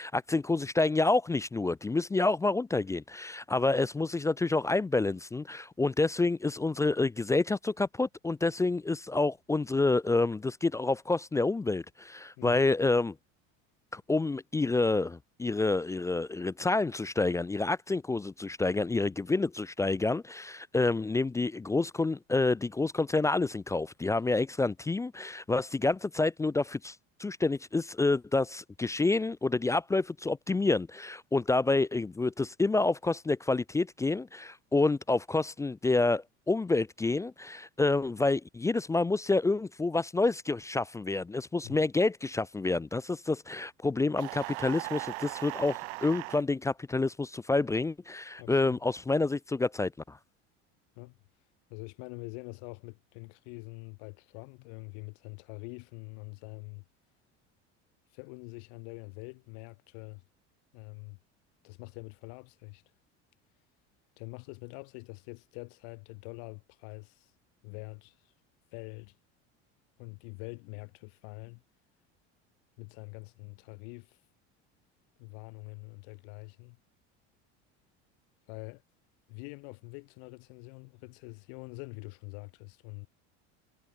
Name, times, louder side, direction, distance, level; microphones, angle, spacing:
voice 1, 0.0-13.1 13.9-50.2, left 3 dB, 10° left, 0.3 m, -28 dB
sound 1, 44.2-46.4, right 33 dB, 75° right, 0.7 m, -38 dB
voice 2, 48.4-48.8 50.9-51.2 51.7-56.8 58.1-60.2 60.7-61.2 61.6-62.8 64.2-67.3 67.6-68.2 68.7-69.1 70.0-71.6 72.8-74.2 75.2-76.8 78.5-78.8 79.3-83.1, left 40 dB or more, 75° left, 1.5 m, -45 dB
supercardioid pair, 100°, 33 cm